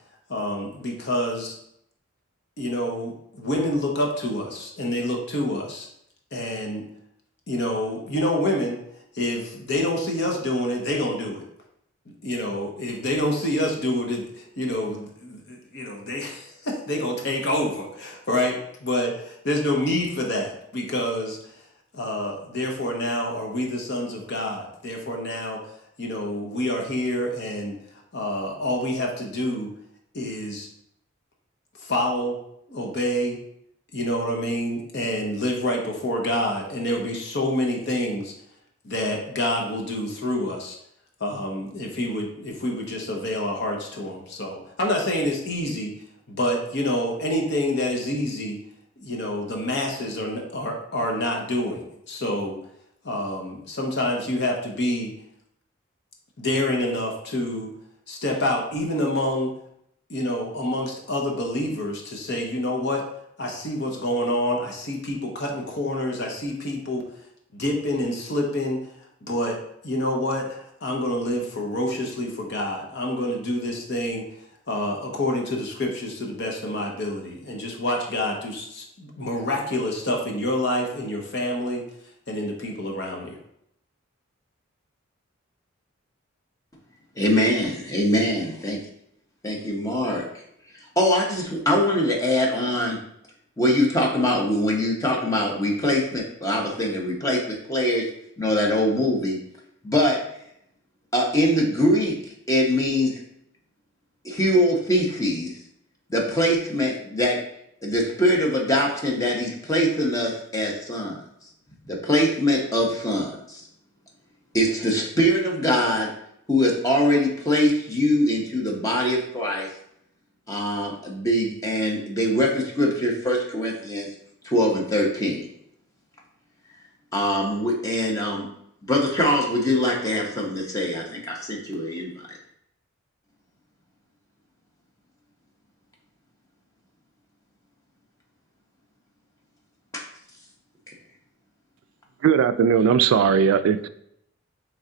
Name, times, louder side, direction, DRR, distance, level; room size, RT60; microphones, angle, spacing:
voice 1, 0.3-1.6 2.6-5.9 6.3-6.8 7.5-8.8 9.1-11.4 12.2-21.4 21.9-25.6 26.0-27.8 28.1-29.7 30.1-30.7 31.8-32.4 32.7-33.4 33.9-38.3 38.8-40.8 41.2-46.0 46.3-48.6 49.0-52.6 53.0-55.1 56.4-57.7 58.1-59.5 60.1-63.0 63.4-67.0 67.5-68.9 69.2-69.6 69.8-74.3 74.7-81.8 82.3-83.4, left 1 dB, 55° left, 1 dB, 0.9 m, -27 dB
voice 2, 87.2-88.8 89.4-90.2 91.0-93.0 93.6-98.1 98.4-99.4 99.8-100.2 101.1-102.2 102.5-103.2 104.2-105.6 106.1-107.4 107.8-111.2 111.9-113.6 114.5-116.1 116.5-119.7 120.5-124.1 124.4-125.4 127.1-128.5 128.9-132.1 139.9-140.0, left 1 dB, 15° left, -1 dB, 0.9 m, -23 dB
voice 3, 142.2-143.9, right 7 dB, 85° right, 14 dB, 0.3 m, -18 dB
4.2 x 3.3 x 3.7 m, 0.74 s
head